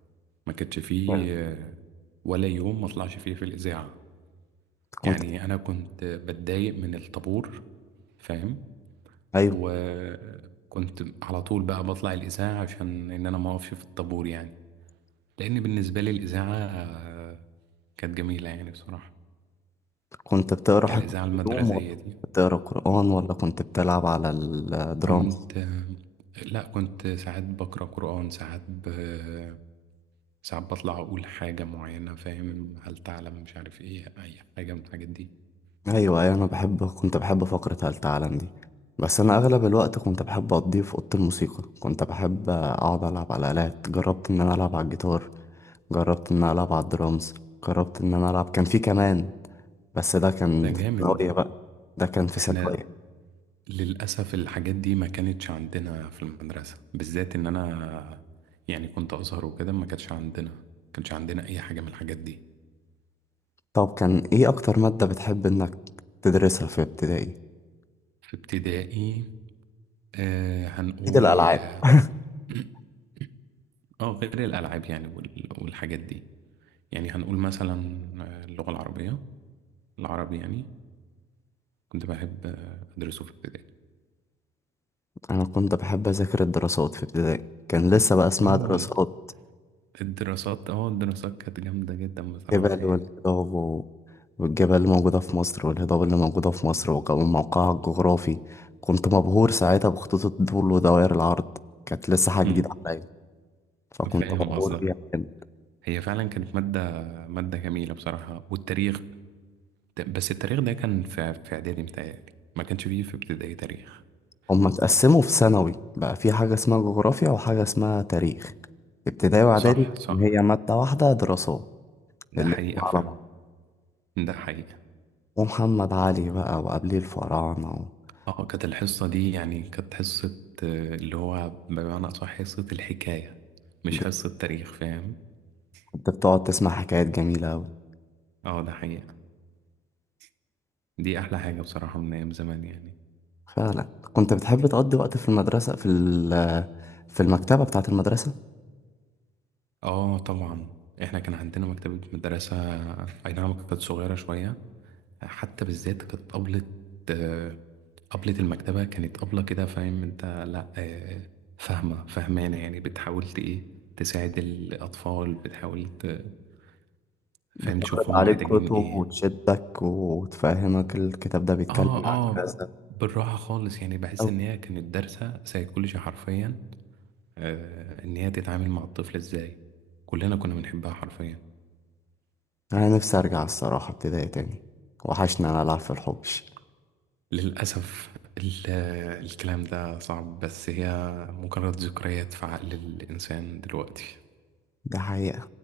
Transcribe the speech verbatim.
ما كانش فيه يعني آه، ولا يوم ما اطلعش فيه في الاذاعه. كنت يعني انا كنت بتضايق من الطابور، فاهم؟ ايوه. وكنت على طول بقى بطلع الاذاعه عشان ان انا ما اقفش في الطابور يعني. لان بالنسبه لي الاذاعه آه، كانت جميله يعني بصراحه. كنت بتقرا حاجة الاذاعه في اليوم، ولا المدرسيه دي كنت بتقرا قرآن، ولا كنت بتلعب على الدرامز؟ كنت آه، لا كنت ساعات بقرا قران، ساعات ب... ساعات بطلع اقول حاجه معينه، فاهم؟ هل تعلم مش عارف ايه، اي حاجه من الحاجات دي. ايوه ايوه، انا بحب كنت بحب فقرة هل تعلم دي. بس انا اغلب الوقت كنت بحب اقضيه في اوضه الموسيقى. كنت بحب اقعد العب على الالات. جربت ان انا العب على الجيتار، جربت ان انا العب على الدرامز، جربت ان انا العب كان في كمان. بس ده ده كان في جامد. ثانوية بقى. ده كان في احنا ثانوية. للأسف الحاجات دي ما كانتش عندنا في المدرسة، بالذات إن أنا يعني كنت أزهر وكده، ما كانتش عندنا ما كانش عندنا أي حاجة من الحاجات دي. طب كان ايه اكتر مادة بتحب انك تدرسها في ابتدائي؟ في ابتدائي آه اكيد هنقول الالعاب. اه آه، غير الألعاب يعني وال- والحاجات دي. يعني هنقول مثلا آه، اللغة العربية، العربي يعني كنت بحب آه، أدرسه في ابتدائي. انا كنت بحب اذاكر الدراسات في ابتدائي. كان لسه بقى اسمها اه دراسات. الدراسات اه الدراسات كانت جامدة جدا بصراحة جبال يعني. والهضاب و- والجبال اللي موجودة في مصر والهضاب اللي موجودة في مصر وكمان موقعها الجغرافي. كنت مبهور ساعتها بخطوط الطول ودوائر العرض. كانت لسه حاجة جديدة مم. عليا، فكنت فاهم مبهور قصدك. بيها جدا. هي فعلا كانت مادة مادة جميلة بصراحة. والتاريخ ده- بس التاريخ ده كان في في إعدادي متهيألي، ما كانش فيه في ابتدائي تاريخ. هما اتقسموا في ثانوي بقى، في حاجة اسمها جغرافيا وحاجة اسمها تاريخ. ابتدائي وإعدادي صح كان صح. هي مادة واحدة دراسات، ده الاتنين حقيقة على فعلا. بعض. ده حقيقة. ومحمد علي بقى وقبليه الفراعنة و... اه كانت الحصة دي يعني كانت حصة آه، اللي هو بمعنى أصح حصة الحكاية، مش حصة تاريخ، فاهم؟ كنت بتقعد تسمع حكايات جميلة أوي. اه ده حقيقة. دي أحلى حاجة بصراحة من أيام زمان يعني. فعلا. كنت بتحب تقضي وقت في المدرسة في ال- في المكتبة بتاعة المدرسة؟ اه طبعا. احنا كان عندنا مكتبة مدرسة، أي نعم كانت صغيرة شوية. حتى بالذات كانت قبلة آه، قبلة المكتبة كانت قبلة كده، فاهم انت؟ لا آه، فاهمة فاهمانة يعني، بتحاول ت- ايه تساعد الأطفال، بتحاول ت- فاهم بتعرض تشوفهم عليك محتاجين كتب ايه. وتشدك وتفهمك الكتاب ده اه بيتكلم عن اه كذا. بالراحة خالص يعني، بحس أو ان هي كانت دارسة سيكولوجي حرفيا. آه ان هي تتعامل مع الطفل ازاي، كلنا كنا بنحبها حرفيا. أنا نفسي أرجع الصراحة ابتدائي تاني. وحشني أنا ألعب في الحوش. للأسف ال- الكلام ده صعب، بس هي مجرد ذكريات في عقل الإنسان دلوقتي. ده حقيقة.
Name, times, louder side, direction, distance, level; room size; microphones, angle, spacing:
voice 1, 0.5-1.7 2.2-4.0 5.0-7.6 8.2-8.7 9.5-14.5 15.4-17.4 18.0-19.1 20.9-22.2 25.1-26.0 26.3-29.6 30.4-35.3 50.6-51.3 52.3-52.7 53.7-58.2 58.7-60.6 60.9-62.4 68.2-69.3 70.1-71.8 72.5-72.7 73.2-73.3 74.0-76.3 76.9-79.2 80.0-80.7 81.9-83.6 88.4-88.9 89.9-93.0 102.4-102.6 104.0-104.8 105.8-109.1 110.0-112.2 112.6-114.0 119.5-120.2 122.3-123.1 124.2-124.8 128.3-133.4 133.8-135.2 138.4-139.0 141.0-142.9 149.8-150.7 151.0-154.6 155.2-156.7 157.1-157.6 158.1-161.3 161.6-163.6 164.0-166.4 167.6-169.0 171.7-172.4 172.9-176.6 177.4-179.5 180.1-181.4 187.3-194.2, right 14 dB, 85° right, 1.0 m, -31 dB
voice 2, 20.3-21.1 21.5-21.8 22.3-25.3 35.9-38.5 39.0-45.3 45.9-47.3 47.6-49.3 49.9-51.4 52.0-52.8 63.7-65.7 66.2-67.3 71.1-72.1 85.3-87.4 87.7-89.1 92.5-93.8 94.4-101.5 101.9-103.0 104.1-105.2 114.5-118.5 119.1-121.6 122.4-123.0 125.4-127.9 133.9-134.0 136.1-137.7 143.6-143.9 144.1-148.3 167.6-172.5 174.2-174.3 182.7-184.6 185.0-186.4 194.9-195.4, left 3 dB, 15° left, 0.6 m, -23 dB
25.5 x 17.0 x 9.4 m
cardioid pair, 110°, 17 cm